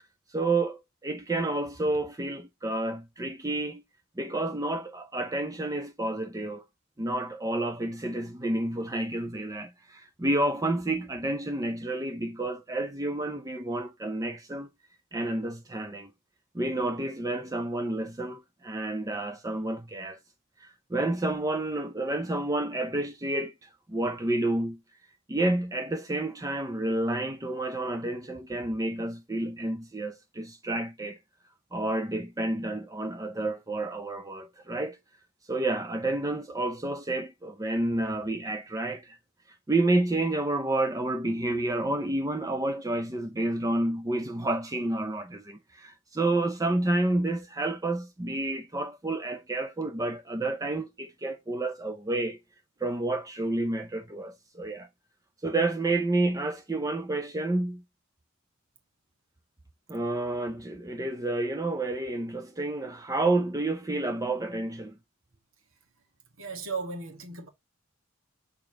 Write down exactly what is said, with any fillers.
So it can also feel uh, tricky because not attention is positive, not all of it, it is meaningful. I can say that we often seek attention naturally because as human we want connection and understanding. We notice when someone listen and uh, someone cares, when someone when someone appreciate what we do. Yet, at the same time, relying too much on attention can make us feel anxious, distracted, or dependent on other for our worth, right? So, yeah, attendance also shape when uh, we act right. We may change our word, our behavior, or even our choices based on who is watching or noticing. So sometimes this help us be thoughtful and careful, but other times it can pull us away from what truly matter to us. So yeah. So that's made me ask you one question. Uh, it is uh, you know very interesting. How do you feel about attention? Yeah, so when you think about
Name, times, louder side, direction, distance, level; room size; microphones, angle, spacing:
voice 1, 0.3-3.8 4.2-6.6 7.0-14.7 15.1-16.1 16.5-20.2 20.6-24.8 25.3-31.2 31.7-35.0 35.5-39.2 39.7-52.4 52.8-54.9 55.4-57.8 59.9-64.9, right 2 dB, 15° right, 0.6 m, -30 dB
voice 2, 66.4-67.5, right 4 dB, 70° right, 2.4 m, -35 dB
6.9 x 5.0 x 3.0 m
head